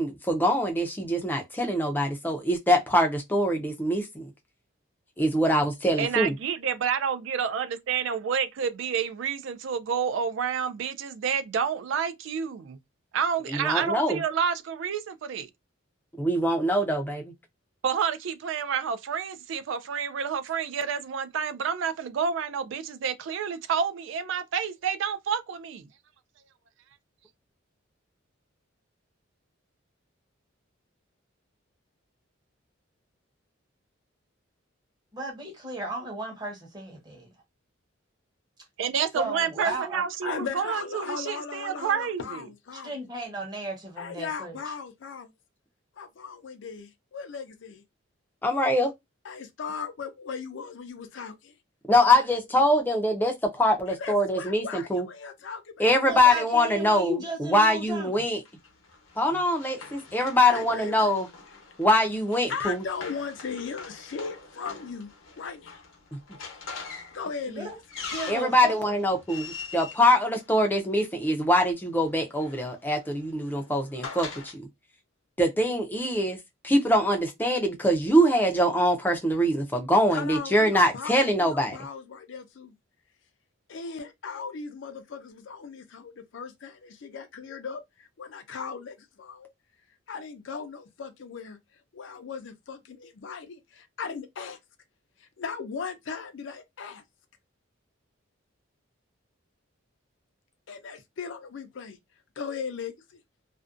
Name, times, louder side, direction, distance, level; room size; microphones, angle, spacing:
voice 1, 0.0-4.3 5.2-6.3 13.5-14.2 16.2-17.3 48.4-48.9 51.9-55.1 55.8-58.4 59.2-61.3 61.8-62.8 68.3-74.3 74.5-74.7 75.4-76.4 76.6-81.8, left 1 dB, 10° left, 0.4 m, -23 dB
voice 2, 6.0-12.8 13.1-15.5 17.8-25.9 38.8-42.5, right 7 dB, 65° right, 0.3 m, -29 dB
voice 3, 35.1-37.3 39.1-40.4 42.7-44.6 56.1-58.1 67.5-67.7 68.1-68.9, right 1 dB, 20° right, 0.9 m, -35 dB
voice 4, 40.2-42.9 44.0-45.3 46.0-47.8 49.2-51.5 53.9-55.9 59.3-59.4 60.4-61.1 62.5-65.1 65.4-65.8 67.1-67.7 80.1-82.7 83.7-89.5 90.1-91.6 91.9-94.6 95.2-97.0 100.7-102.0 102.4-103.2, left 5 dB, 65° left, 0.4 m, -37 dB
Run, 58.4-71.1 72.1-74.6, left 4 dB, 90° left, 0.8 m, -43 dB
2.5 x 2.1 x 2.4 m
head